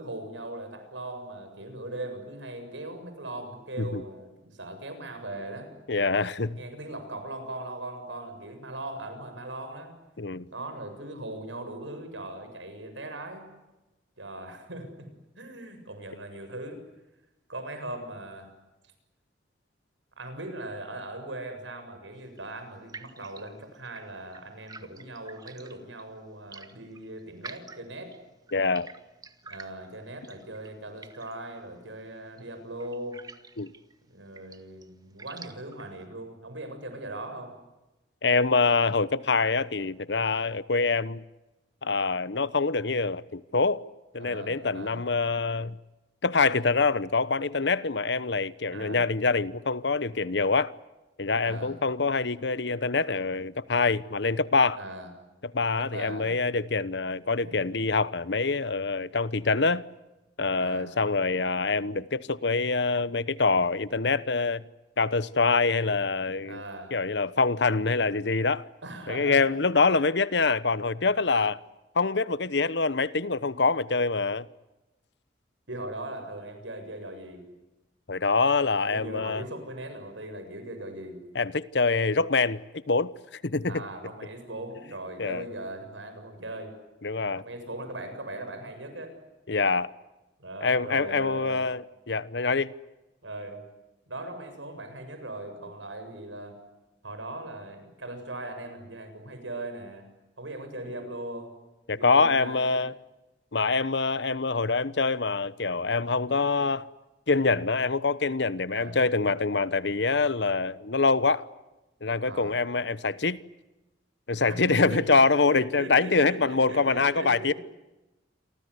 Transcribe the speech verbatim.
hù nhau là tắt lon, mà kiểu nửa đêm mà cứ hay kéo mấy cái lon kêu sợ kéo ma về đó. Dạ. Nghe cái tiếng lọc cọc lon con lon con lon con là kiểu ma lon, à đúng rồi ma lon đó. Ừ. Đó rồi cứ hù nhau đủ thứ, trời ơi, chạy té đái. Trời. Công nhận là nhiều thứ. Có mấy hôm mà anh không biết là ở ở quê làm sao mà kiểu như cỡ anh mà bắt đầu lên cấp hai là anh em rủ nhau, mấy đứa rủ nhau đi tìm net, chơi net. Dạ. Yeah. À, chơi net là chơi Counter Strike, rồi chơi Diablo, rồi quá nhiều thứ hoài niệm luôn. Không biết em có chơi mấy giờ đó không? Em uh, hồi cấp hai á, thì thật ra ở quê em uh, nó không có được như ở thành phố, cho nên là đến tận à. năm uh, cấp hai thì thật ra vẫn có quán internet, nhưng mà em lại kiểu là gia đình gia đình cũng không có điều kiện nhiều á, thì ra em à. cũng không có hay đi đi internet ở cấp hai, mà lên cấp ba. À. Cấp ba thì à. em mới điều kiện có điều kiện đi học ở mấy ở trong thị trấn á, à, xong rồi à, em được tiếp xúc với uh, mấy cái trò internet, uh, Counter Strike hay là à. kiểu như là Phong Thần hay là gì gì đó. Cái game lúc đó là mới biết nha, còn hồi trước là không biết một cái gì hết luôn, máy tính còn không có mà chơi mà. Chứ hồi đó là thường em chơi chơi trò gì? Hồi đó là em tiếp xúc với net là đầu tiên là kiểu chơi trò gì? Em thích chơi Rockman ích bốn. À, Rockman ích bốn rồi. Yeah. Bây giờ hiện tại tôi còn chơi. Đúng rồi. Rockman ích bốn là các bạn có vẻ là bạn hay nhất á. Dạ. Đó, em em em uh, dạ nói nói đi. Rồi. Đó, Rockman ích bốn bạn hay nhất rồi, còn lại thì là hồi đó là Counter Strike anh em mình cũng hay chơi nè. Không biết em có chơi Diablo không? Dạ có, em uh, mà em em hồi đó em chơi mà kiểu em không có kiên nhẫn đó, em không có kiên nhẫn để mà em chơi từng màn từng màn, tại vì á, là nó lâu quá, nên là cuối cùng em em xài cheat, em xài cheat em cho nó vô địch, em đánh từ hết màn một qua màn hai có vài tiếng.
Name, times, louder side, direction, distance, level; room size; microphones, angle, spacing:
voice 1, 0.0-5.7 6.5-9.9 10.5-13.5 14.2-15.1 15.4-16.8 17.5-18.5 20.2-28.1 29.4-33.2 34.1-37.5 44.2-45.0 48.7-49.0 51.4-51.8 54.7-55.1 55.8-56.3 57.4-57.6 60.6-60.9 66.5-66.9 68.8-69.5 75.7-77.4 78.9-81.2 83.7-86.7 87.4-89.1 90.4-91.6 93.2-93.7 94.1-96.6 97.0-100.1 100.4-101.5 102.0-102.8 108.7-109.0 112.2-112.6 114.5-115.2 115.5-117.6, right 1 dB, 90° right, 7.4 m, -39 dB
voice 2, 5.9-6.6 10.2-10.5 28.5-28.9 33.6-33.7 38.2-41.2 41.8-43.8 44.1-45.8 46.2-50.7 51.2-54.8 55.5-59.8 60.4-64.6 65.0-66.6 66.9-68.7 69.1-71.6 71.9-74.5 78.1-79.4 81.3-82.6 82.9-83.1 83.4-83.8 85.2-85.4 87.0-87.4 89.5-89.9 90.6-92.7 101.9-102.9 103.5-106.9 107.3-111.5 112.0-113.4 114.3-117.5, left 4 dB, 65° left, 1.0 m, -25 dB
sound 1, 22.1-36.0, right 4 dB, 20° right, 1.9 m, -50 dB
29.0 x 24.5 x 8.3 m
head